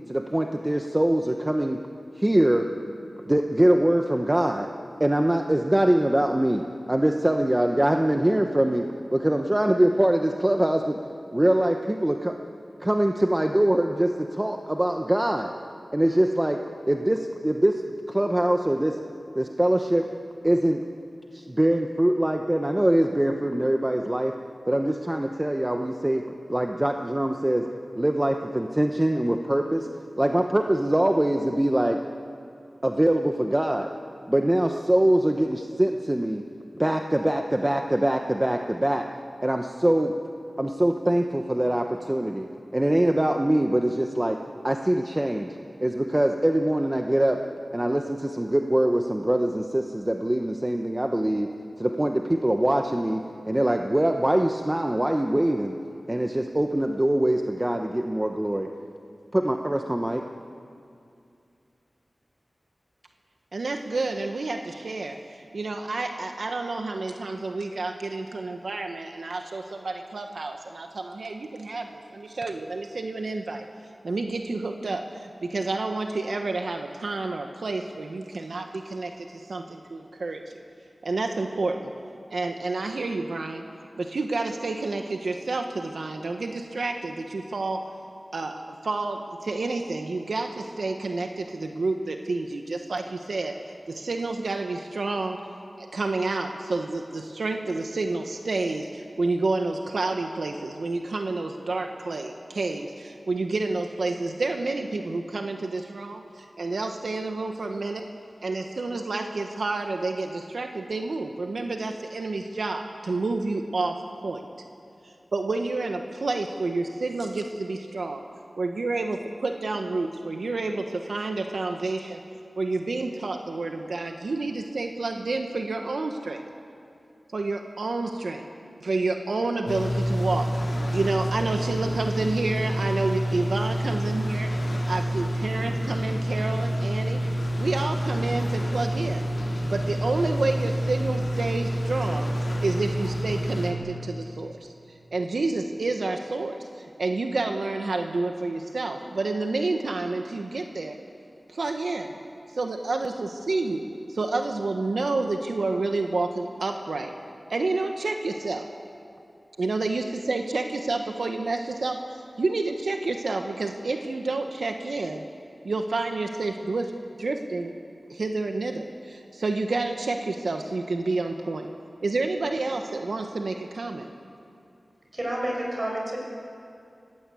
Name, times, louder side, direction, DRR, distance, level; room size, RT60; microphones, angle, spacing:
voice 1, 0.1-1.8 2.2-2.7 3.3-4.7 5.0-11.0 11.3-12.4 12.8-15.5 15.9-16.6 16.9-17.8 18.1-19.0 19.3-20.1 20.4-20.8 21.3-24.4 24.7-27.7 28.0-29.9 30.2-32.0 32.8-33.9 34.3-36.4 36.7-39.1 39.4-40.2 40.6-44.4 44.6-47.4 47.7-51.5 51.8-55.7 56.1-58.7 59.3-60.2, right 1 dB, 20° right, 4 dB, 1.1 m, -23 dB
voice 2, 63.5-73.7 74.0-80.6 81.0-81.9 82.3-83.6 84.0-87.8 88.3-95.4 95.8-108.1 108.4-114.4 115.0-118.2 118.6-122.2 122.6-126.4 127.3-128.4 128.8-134.5 134.9-137.2 137.6-139.2 139.7-142.3 142.6-151.0 151.5-152.1 152.5-157.1 157.5-158.7 159.6-162.0 162.4-165.2 165.6-166.9 167.2-167.7 168.1-171.7 172.0-174.1, right 3 dB, 80° right, 4 dB, 1.2 m, -29 dB
sound 1, 129.7-143.7, equal, 60° left, 3.9 m, -28 dB
voice 3, 175.1-176.2, right 1 dB, 35° right, -1 dB, 6.9 m, -29 dB
25.5 x 19.0 x 8.5 m, 2.5 s
wide cardioid pair, 85°, 0 cm